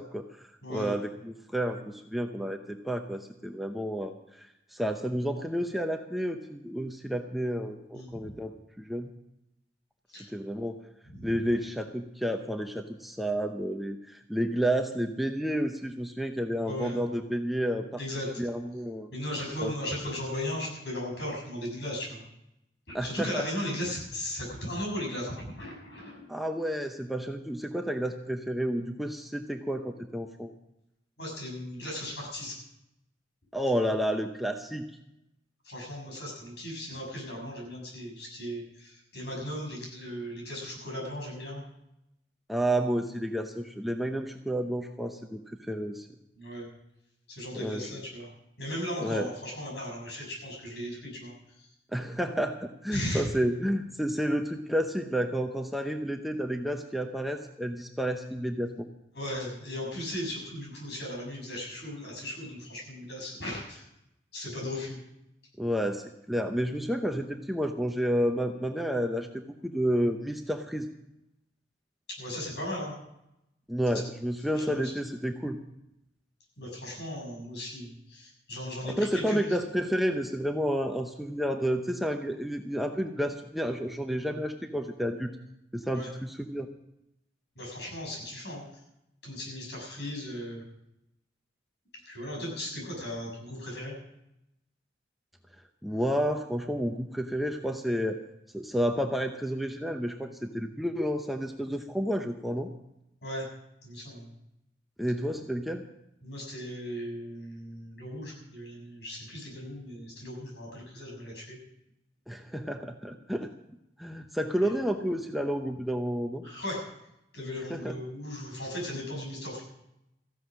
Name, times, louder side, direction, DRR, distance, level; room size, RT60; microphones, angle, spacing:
voice 1, 0.0-9.1 10.3-10.9 11.2-18.0 18.4-19.1 19.6-19.7 22.9-23.7 26.3-30.5 33.5-34.8 42.5-46.1 47.6-47.9 49.0-49.3 51.9-58.9 65.6-70.9 73.7-75.6 78.9-85.3 85.7-86.7 95.8-98.2 98.5-102.7 105.0-105.9 112.3-113.5 114.0-116.4 117.7-118.0, equal, ahead, 4 dB, 0.7 m, -30 dB
voice 2, 0.6-0.9 7.9-8.3 10.1-10.3 11.2-11.3 16.6-17.0 18.0-18.3 19.1-22.2 22.9-26.3 31.2-32.5 35.6-41.6 46.4-46.7 47.3-48.3 48.6-51.7 52.9-53.2 59.2-63.8 64.3-65.0 72.2-73.0 74.5-74.8 76.6-79.5 85.9-86.1 87.6-88.7 89.2-90.6 92.1-93.9 103.2-103.5 103.8-104.3 106.2-111.6 114.6-114.7 116.4-116.8 117.3-119.6, left 1 dB, 70° left, -1 dB, 7.2 m, -37 dB
15.0 x 11.0 x 6.3 m, 0.85 s
head